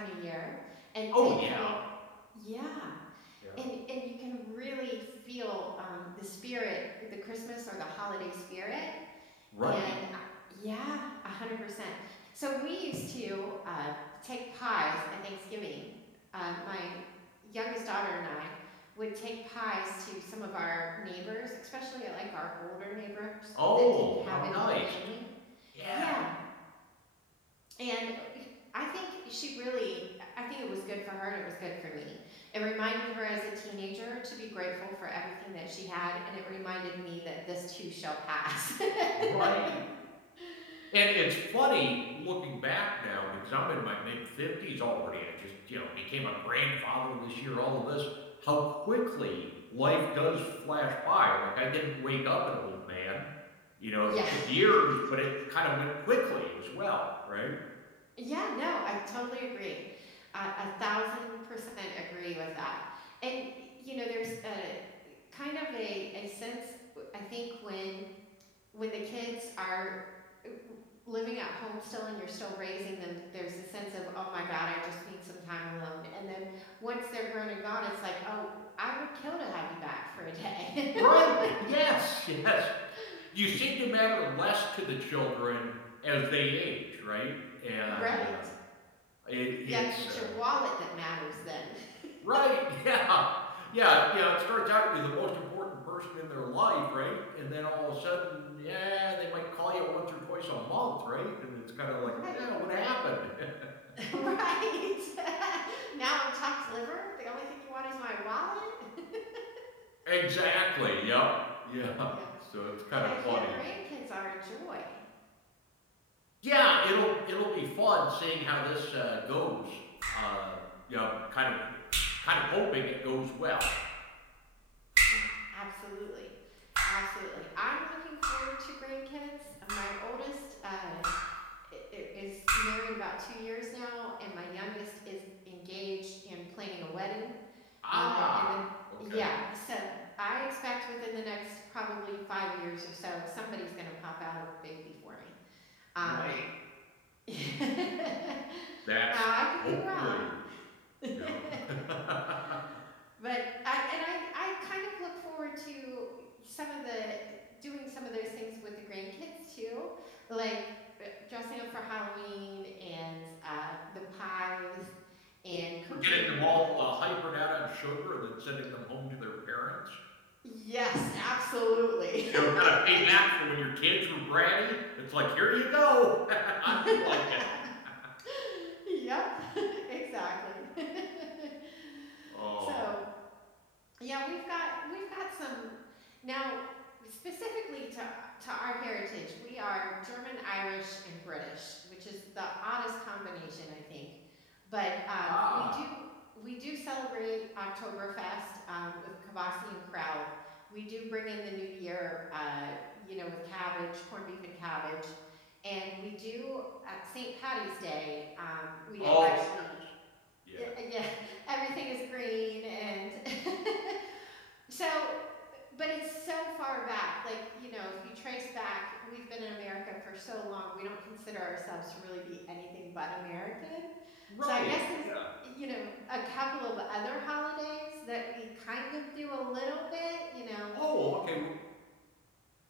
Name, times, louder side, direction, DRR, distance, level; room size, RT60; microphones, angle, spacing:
voice 1, 0.0-1.8 2.3-9.4 9.6-10.1 10.5-13.9 14.2-15.9 16.3-17.0 17.4-25.3 25.6-26.4 27.8-28.5 28.7-30.0 30.4-39.5 40.4-41.0 54.0-54.6 58.2-64.8 65.0-68.0 68.7-69.9 70.4-70.8 71.1-78.5 78.8-81.5 82.9-83.6 87.9-88.5 89.6-92.2 102.0-102.4 104.0-108.9 112.0-112.4 112.6-115.0 125.1-131.4 131.7-138.6 139.0-146.4 147.3-150.7 151.0-151.8 152.3-157.2 157.6-160.6 161.0-166.6 170.4-173.0 176.6-177.4 178.2-183.0 184.0-186.6 187.0-196.0 196.4-209.7 210.6-215.2 215.5-225.0 225.4-230.8, equal, ahead, -6 dB, 0.4 m, -39 dB
voice 2, 1.1-1.7 3.4-3.6 9.5-9.9 23.6-25.0 25.7-26.1 39.3-39.7 40.9-48.1 48.4-53.3 53.8-54.1 54.5-57.6 81.0-81.3 81.7-82.7 83.1-85.7 86.0-88.4 89.3-90.3 92.2-92.6 92.8-93.2 93.5-103.5 110.1-111.3 111.6-112.1 112.5-113.6 116.4-119.8 120.1-120.6 120.9-121.8 122.2-123.7 137.8-138.6 139.1-139.2 146.1-146.4 148.9-149.1 149.6-150.3 151.2-151.4 151.9-152.6 165.9-170.0 172.3-177.4 182.3-182.8 195.2-195.8 209.0-209.3 209.8-209.9 210.5-210.6 224.3-224.8 225.0-225.2 230.7-231.5, left 2 dB, 85° left, 0 dB, 0.5 m, -30 dB
sound 1, 120.0-120.4 121.9-122.3 123.6-123.9 124.9-125.4 126.6-127.1 128.2-128.6 129.5-130.1 131.0-131.4 132.4-132.9, right 2 dB, 70° right, 0.6 m, -31 dB
2.4 x 2.1 x 3.6 m, 1.3 s
head